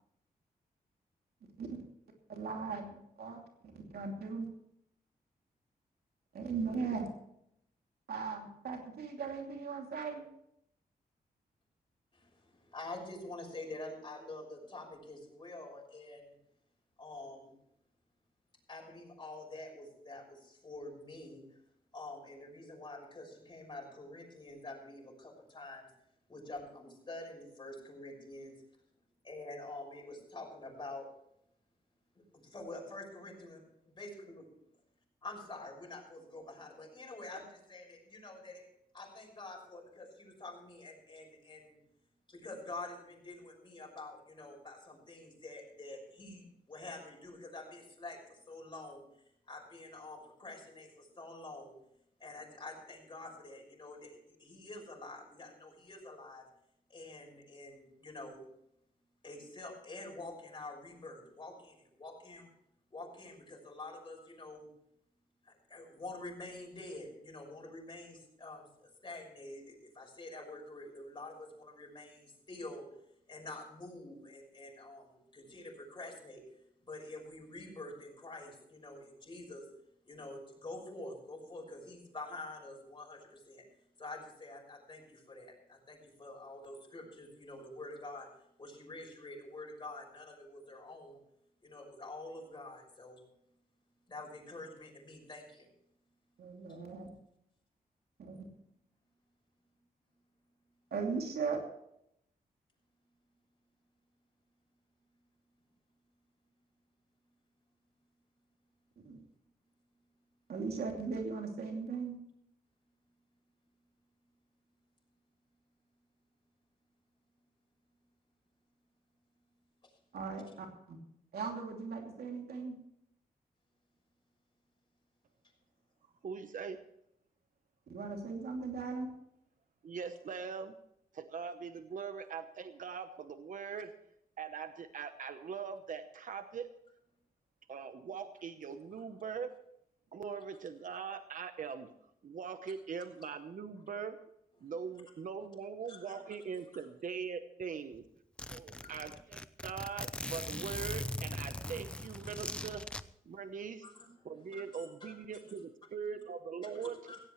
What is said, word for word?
The lie God in your do. Amen. Uh, Pastor T, you got anything you want to say? I just want to say that I, I love the topic as well, and um, I believe all that was that was for me. Um, and the reason why, because she came out of Corinthians, I believe, a couple times, which I'm, I'm studying in First Corinthians, and um, it was talking about, so well, First Corinthians, basically, I'm sorry, we're not supposed to go behind it, but anyway, I'm just saying that, you know, that it, I thank God for it, because she was talking to me, and, and, and because God has been dealing with me about, you know, about some things that, that He will have me do, because I've been slack for so long. I've been um, procrastinating for so long, and I, I thank God for that. You know, that He is alive. We got to know He is alive, and and you know, accept and walk in our rebirth. Walk in, walk in, walk in, because a lot of us, you know, want to remain dead. You know, want to remain um, stagnated. If I said that word correctly, a lot of us want to remain still and not move, and and um, continue to procrastinate. But if we rebirth in Christ, you know, in Jesus, you know, to go forth, go forth, because He's behind us one hundred percent. So I just say, I, I thank you for that. I thank you for all those scriptures, you know, the Word of God. What she read, she read the Word of God. None of it was her own. You know, it was all of God. So that was encouragement to me. Thank you. Amen. Alicia? Alicia, did you want to say anything? All right. Um, Elder, would you like to say anything? Who you say? You want to say something, Daddy? Yes, ma'am. To God be the glory. I thank God for the word, and I did, I, I love that topic. Uh, walk in your new birth. Glory to God. I am walking in my new birth. No, no longer walking into dead things. So I thank God for the word, and I thank you, Minister Bernice, for being obedient to the Spirit of the Lord.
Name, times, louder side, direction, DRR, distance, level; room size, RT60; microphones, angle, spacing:
voice 1, 2.3-3.4 3.7-4.5 6.3-7.1 8.1-10.3 96.4-97.1 98.2-98.5 100.9-101.6 109.0-109.2 110.5-112.2 120.1-121.0 121.3-122.8 127.9-129.1, right 5 dB, 85° right, 2 dB, 2.8 m, -38 dB
voice 2, 12.1-16.4 17.0-17.5 18.7-21.4 21.9-25.9 26.3-28.5 29.2-31.0 32.3-34.4 35.2-38.6 38.9-41.8 42.3-49.0 49.5-51.8 52.2-56.5 56.9-58.4 59.2-62.5 62.9-64.7 65.4-72.9 73.3-76.6 76.9-79.7 80.0-83.6 84.0-88.3 88.6-91.2 91.6-93.2 94.1-95.7 144.6-144.7 145.9-146.2 146.7-146.8 148.8-149.1 153.8-155.4 156.1-156.2 156.6-157.2, left 2 dB, 30° left, -1 dB, 6.2 m, -47 dB
voice 3, 126.2-126.8 129.8-130.7 131.1-133.9 134.4-136.7 137.7-139.5 140.1-141.9 142.2-144.2 144.6-148.0 148.5-152.8 153.3-153.9 154.2-157.0, right 6 dB, 60° right, 9 dB, 1.0 m, -41 dB
Zipper (clothing), 147.6-147.7 147.9-148.0 148.4-153.0, left 1 dB, 5° left, 0.6 m, -40 dB
17.5 x 16.0 x 3.2 m, 0.75 s
wide cardioid pair, 125°, 16 cm